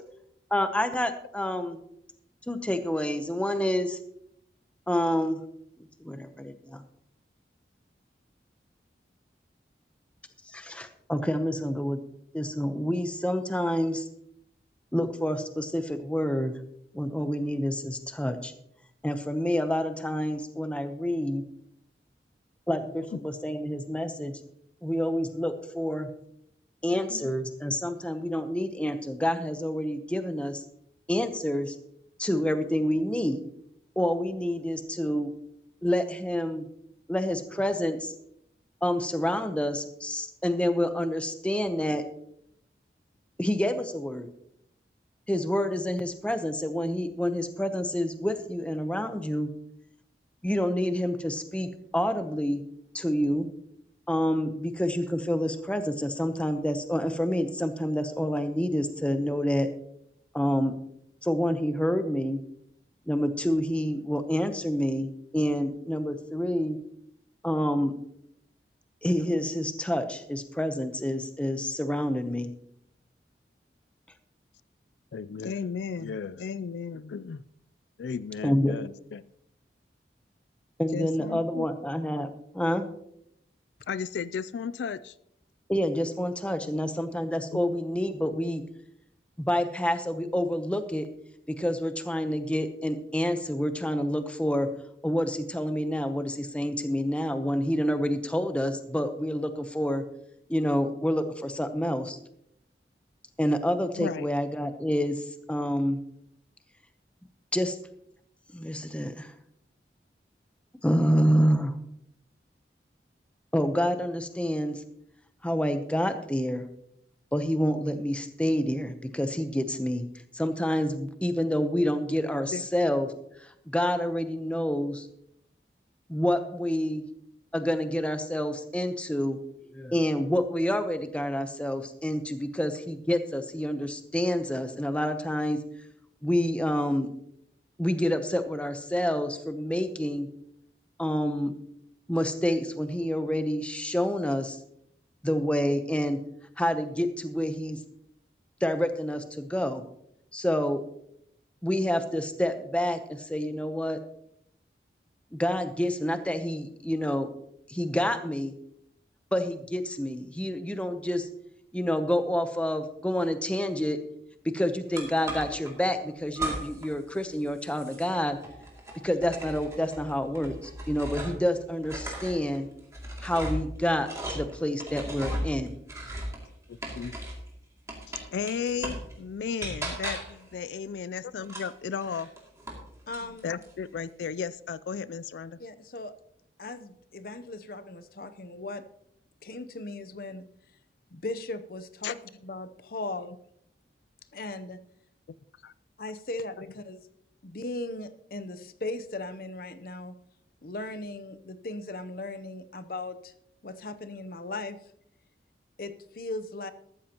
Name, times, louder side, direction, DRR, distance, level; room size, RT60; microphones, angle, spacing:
voice 1, 0.5-1.8 2.5-4.0 4.9-5.4 6.0-6.8 10.5-12.0 12.3-14.1 14.9-16.6 16.9-18.5 19.0-21.4 22.7-24.4 24.8-26.1 26.8-30.6 31.1-31.8 32.2-33.4 34.0-35.3 35.8-36.7 37.1-38.1 38.8-42.0 43.4-44.3 45.3-49.5 50.4-52.6 52.9-53.5 54.1-59.7 60.3-60.7 61.2-62.4 63.1-65.1 65.3-66.8 67.4-67.9 69.0-72.5 78.4-78.8 80.8-82.9 85.7-88.6 89.4-91.1 91.6-94.7 95.0-100.0 100.5-102.2 103.4-106.0 107.5-107.8 108.5-109.3 110.8-111.7 113.5-114.8 115.4-116.7 117.3-120.1 120.3-123.1 123.4-125.1 126.1-127.0 127.5-129.4 129.7-135.6 136.2-137.1 137.8-140.3 141.0-141.5 142.1-144.6 145.2-146.2 146.6-147.8 148.6-149.8 150.3-150.8 151.6-154.0 155.3-157.3 157.7-158.5 159.3-161.3 161.7-164.0 164.5-168.4 169.0-172.7 173.2-175.7, equal, 5° left, 9 dB, 0.7 m, -28 dB
voice 2, 26.9-27.3 75.1-77.4 78.0-79.2 80.9-81.7 83.9-85.1 87.5-87.8 104.0-104.3 122.5-122.6 176.7-177.1 178.3-182.3 183.4-185.6 192.0-192.1 195.6-195.7, left 6 dB, 85° left, 17 dB, 0.3 m, -34 dB
sound 1, 164.9-165.7 166.3-166.9 167.2-171.5 171.8-177.5 177.9-179.1 179.6-180.4 181.4-182.8 183.1-183.7, right 1 dB, 15° right, 2.5 m, -37 dB
voice 3, 183.1-183.5 185.6-186.1 186.6-188.8 189.4-190.4 191.1-192.2 192.4-193.4 194.3-194.8 196.0-197.0 197.4-200.1 200.6-203.3 203.6-204.8 205.8-206.7, left 2 dB, 55° left, 12 dB, 0.7 m, -37 dB
14.0 x 13.0 x 2.9 m, 0.74 s
head